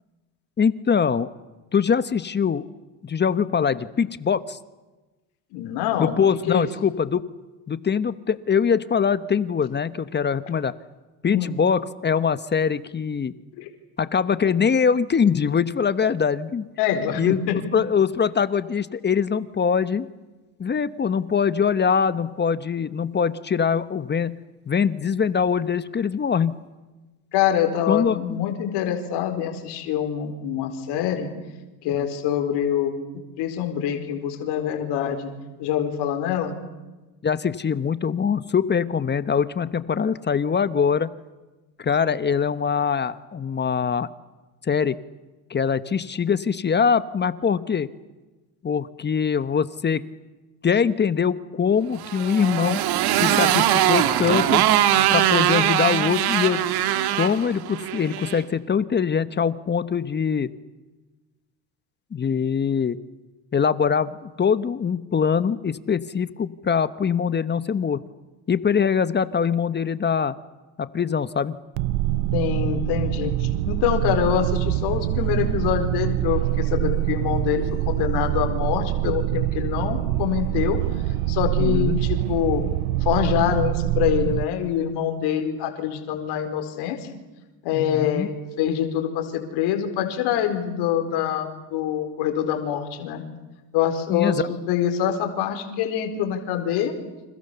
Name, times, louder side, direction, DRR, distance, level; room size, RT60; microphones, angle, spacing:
voice 1, 0.6-1.3 1.7-2.7 3.0-4.6 6.0-7.2 7.7-10.7 11.2-13.3 14.0-16.6 17.2-17.4 17.7-20.1 20.6-24.3 24.7-26.6 27.9-28.4 31.9-32.0 37.2-41.1 41.8-44.1 44.6-45.0 45.5-47.9 48.6-50.0 50.6-52.8 53.2-54.6 55.1-56.6 57.1-60.5 62.1-63.0 63.5-68.0 68.5-70.3 70.8-71.6 81.5-82.0 87.7-88.3 94.1-94.4, left 6 dB, 25° left, 14 dB, 1.2 m, -23 dB
voice 2, 5.5-6.2 6.5-6.7 11.3-11.6 13.6-13.7 16.8-17.6 27.3-31.3 31.8-32.9 33.4-35.3 35.6-36.5 72.3-80.8 81.1-82.6 83.0-87.1 87.6-88.3 88.6-93.2 93.7-96.9, left 10 dB, 75° left, 6 dB, 4.6 m, -25 dB
Motorcycle, 52.0-58.4, right 12 dB, 70° right, 2.3 m, -21 dB
sound 1, 71.8-84.4, right 15 dB, 90° right, 1.1 m, -25 dB
29.5 x 27.0 x 7.0 m, 1.2 s
cardioid pair, 115°, 40 cm